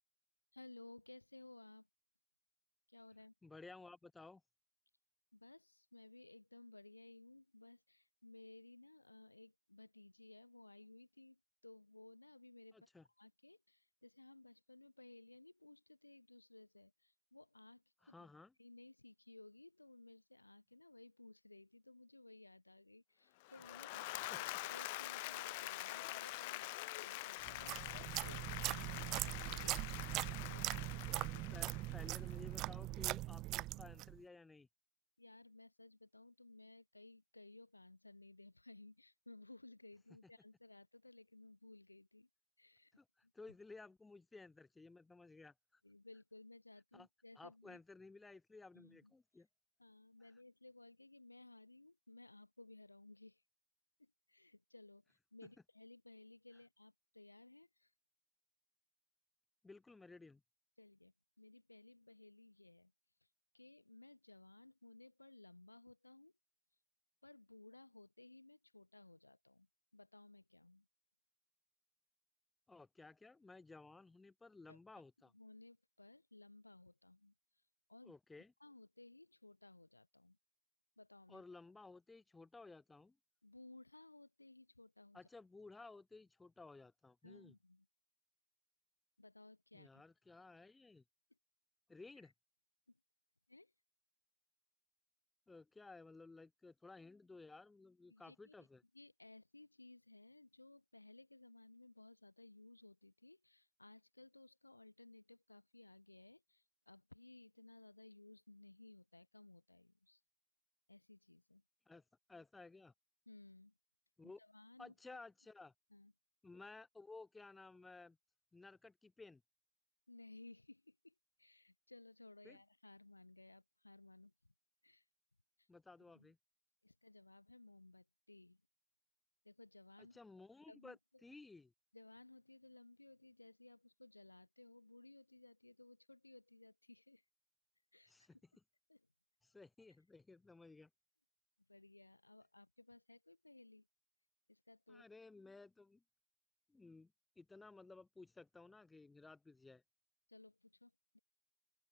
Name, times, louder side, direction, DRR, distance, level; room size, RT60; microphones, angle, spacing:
voice 1, 0.5-1.9 2.9-3.3 5.3-12.9 13.2-18.3 18.6-31.7 35.2-42.3 42.6-42.9 43.2-43.3 45.8-47.8 48.7-49.1 49.8-53.4 54.0-57.9 60.8-62.9 63.2-63.3 63.5-66.3 67.2-69.7 69.9-70.9 74.7-74.8 75.3-77.3 77.9-78.2 78.6-80.4 81.0-81.4 83.4-85.2 87.2-87.9 89.2-90.0 92.9-93.0 93.5-93.7 98.1-98.6 98.9-110.2 110.9-111.6 113.3-113.7 114.4-115.2 115.9-116.1 120.1-124.5 124.8-125.0 125.6-125.7 126.1-126.3 126.8-128.6 129.4-130.2 130.7-131.2 131.9-137.2 137.9-138.3 138.9-139.1 141.7-143.9 144.5-145.1 150.3-151.2, left 2 dB, 85° left, 5.4 m, -60 dB
voice 2, 3.4-4.4 12.7-13.0 18.0-18.5 24.3-24.4 31.5-34.7 43.0-43.1 43.3-45.8 46.9-47.1 47.4-49.5 59.6-60.4 72.7-75.3 78.0-78.5 81.3-83.2 85.1-87.5 89.7-91.0 91.9-92.3 95.5-98.8 111.9-112.0 112.3-112.9 114.2-114.4 114.8-115.7 116.4-118.2 118.5-119.4 122.4-122.6 125.7-126.4 130.1-131.0 131.2-131.7 138.1-138.4 139.4-140.9 144.9-146.0 146.7-149.8, left 3 dB, 10° left, 3.7 m, -57 dB
Applause / Crowd, 23.4-32.6, left 23 dB, 50° left, 0.3 m, -46 dB
sound 1, 27.5-34.2, right 18 dB, 40° right, 0.6 m, -41 dB
open air
figure-of-eight pair, 90°, 0 cm